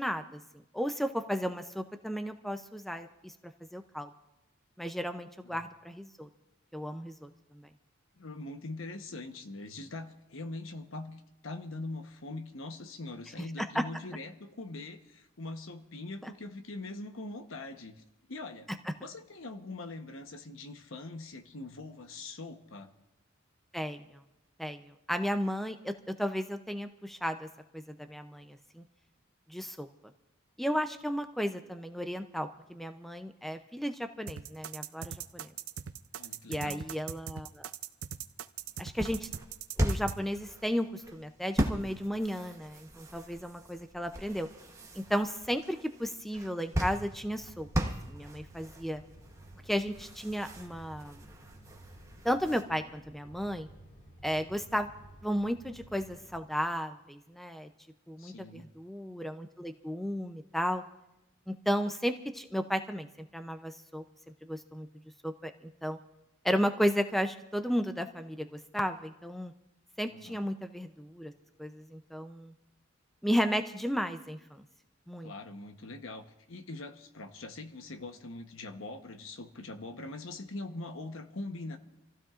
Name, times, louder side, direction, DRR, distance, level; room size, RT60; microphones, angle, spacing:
voice 1, 0.0-3.3 3.7-4.1 4.8-6.3 6.7-7.7 13.6-13.8 23.7-24.2 24.6-27.5 27.7-28.8 29.5-29.9 30.6-35.5 36.5-37.7 38.8-39.3 39.8-44.5 44.9-47.7 48.1-49.0 49.7-51.3 52.2-53.7 54.2-54.9 55.2-57.7 58.1-60.8 61.5-64.0 64.4-64.9 65.2-66.0 66.4-69.5 70.0-71.3 71.6-72.5 73.2-74.6 75.1-75.3, equal, ahead, 8 dB, 0.5 m, -34 dB
voice 2, 8.2-18.0 18.3-18.7 19.0-22.9 36.2-36.8 58.2-58.7 70.1-70.4 75.2-81.8, left 2 dB, 75° left, 7 dB, 1.1 m, -42 dB
sound 1, 34.3-40.2, right 9 dB, 90° right, 0.6 m, -40 dB
sound 2, 38.6-52.6, equal, 15° right, 1.0 m, -38 dB
sound 3, 47.0-56.4, right 1 dB, 45° left, 7.6 m, -54 dB
28.0 x 15.0 x 2.5 m, 0.93 s
head